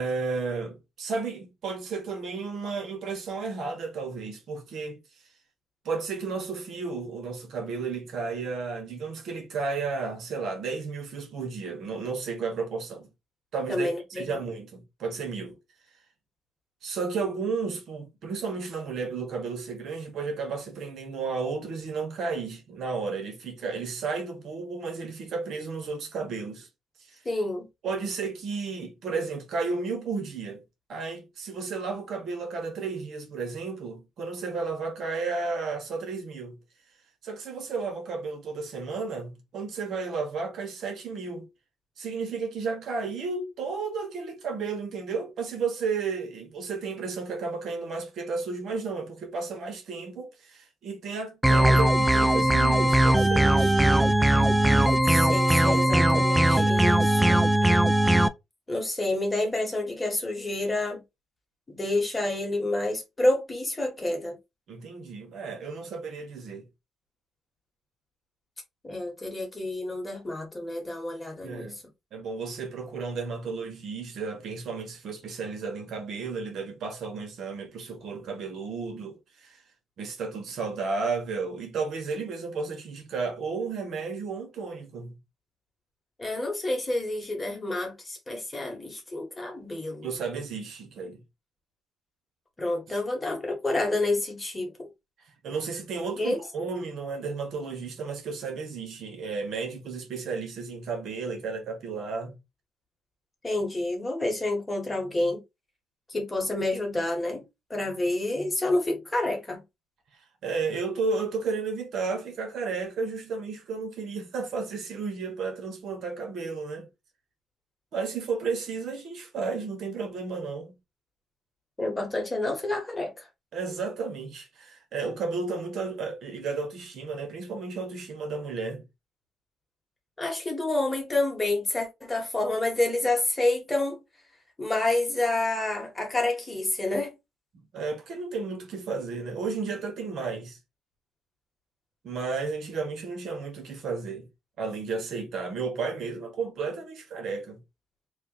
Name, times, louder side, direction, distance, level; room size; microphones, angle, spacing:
voice 1, 0.0-5.0 5.8-13.1 13.5-13.9 14.1-15.5 16.8-26.7 27.8-30.6 30.9-36.6 37.2-41.5 42.0-53.7 64.7-66.6 71.4-71.8 72.1-79.6 80.0-85.2 90.0-91.2 92.9-93.0 95.4-102.4 110.4-116.9 117.9-120.7 123.5-128.8 137.7-140.6 142.0-144.3 144.6-147.6, right 4 dB, 70° right, 1.4 m, -33 dB
voice 2, 13.7-14.4 27.2-27.7 55.0-57.4 58.7-61.0 61.7-64.4 68.8-71.7 86.2-90.1 92.6-94.9 96.2-96.4 103.4-105.4 106.1-107.4 107.7-109.6 121.8-123.3 130.2-134.0 134.6-137.1, left 2 dB, 20° left, 1.8 m, -28 dB
sound 1, 51.4-58.3, right 1 dB, 10° right, 0.4 m, -20 dB
3.1 x 2.9 x 4.0 m
cardioid pair, 90°, 0 cm